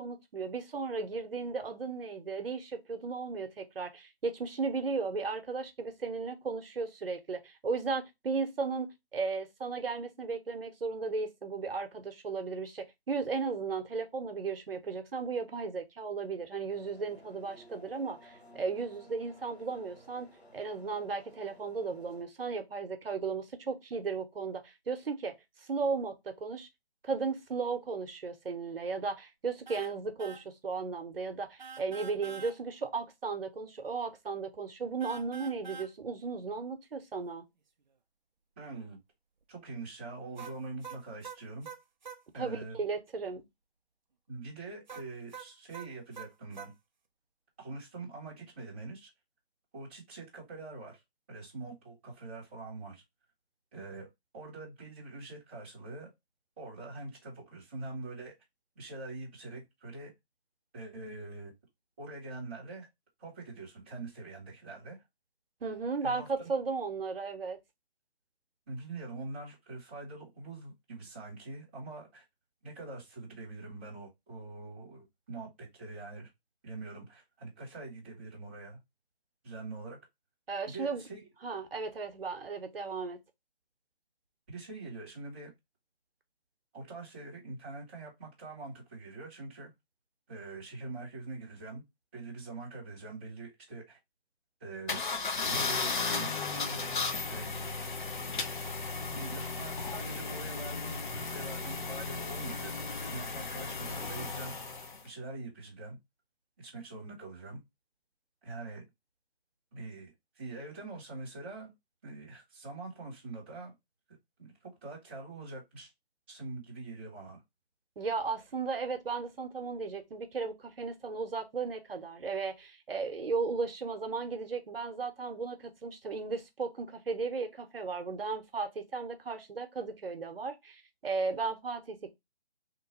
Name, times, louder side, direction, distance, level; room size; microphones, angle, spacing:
voice 1, 0.0-25.3 25.7-26.7 27.0-37.4 42.3-43.4 65.6-67.6 80.5-81.0 81.4-83.2 118.0-132.1, right 4 dB, 65° right, 0.8 m, -35 dB
sound 1, 16.7-22.2, equal, 80° left, 1.7 m, -57 dB
sound 2, 29.7-29.9 30.2-30.4 31.6-32.6 35.0-35.9 40.4-42.2 44.9-46.7, right 6 dB, 45° right, 0.4 m, -45 dB
voice 2, 38.6-39.0 39.5-41.7 42.3-42.8 44.3-46.7 47.6-49.1 49.7-51.0 51.3-53.0 53.7-54.1 54.3-56.1 56.6-58.3 58.8-60.1 60.7-61.5 62.0-62.9 63.2-65.0 66.0-66.5 68.7-72.2 72.6-76.3 76.6-78.8 79.4-80.0 80.7-81.3 84.5-85.5 86.7-89.7 90.3-91.8 92.1-94.0 94.6-95.0 95.3-96.3 96.7-97.6 98.2-98.4 99.1-104.7 105.0-106.0 106.6-107.6 108.4-108.8 109.7-111.7 112.0-113.7 114.4-115.9 116.3-117.4, right 3 dB, 10° right, 0.7 m, -44 dB
sound 3, 94.9-105.0, left 4 dB, 50° left, 0.7 m, -35 dB
2.9 x 2.2 x 4.0 m
figure-of-eight pair, 160°, 31 cm